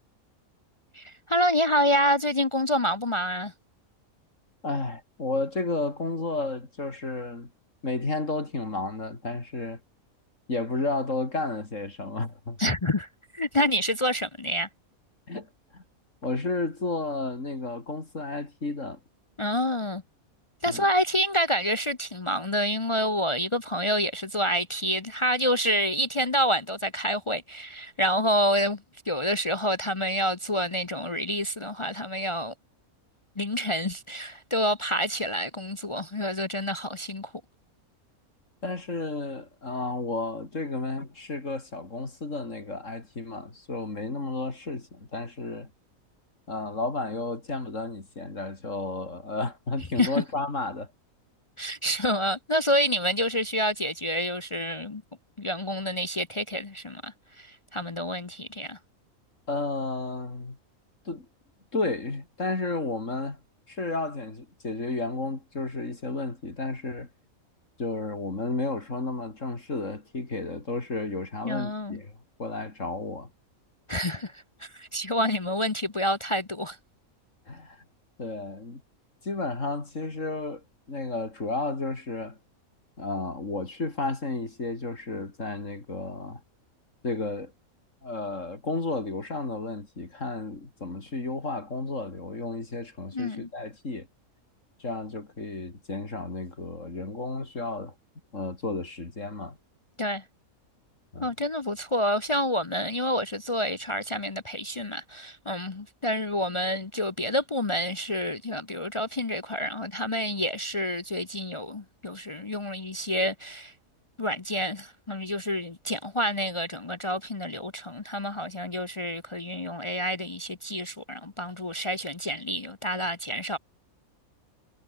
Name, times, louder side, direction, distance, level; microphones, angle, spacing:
voice 1, 0.9-3.5 12.6-13.1 13.3-14.7 19.4-20.0 20.6-32.5 33.4-37.3 50.0-50.2 51.6-55.0 55.4-58.8 71.4-72.0 73.9-76.8 93.1-93.5 100.0-100.2 101.2-113.7 114.2-123.6, equal, 30° left, 0.7 m, -28 dB
voice 2, 4.6-7.5 7.8-9.8 10.5-12.7 15.3-15.8 16.2-19.0 20.7-20.8 38.6-45.7 46.5-50.9 59.5-60.6 61.1-61.3 61.7-63.4 63.7-67.1 67.8-72.1 72.4-73.3 77.5-77.8 78.2-78.8 79.2-82.4 83.0-86.4 87.0-87.5 88.0-94.1 94.8-97.9 98.3-99.6 101.1-101.3, left 2 dB, 60° left, 4.0 m, -32 dB
omnidirectional pair, 1.5 m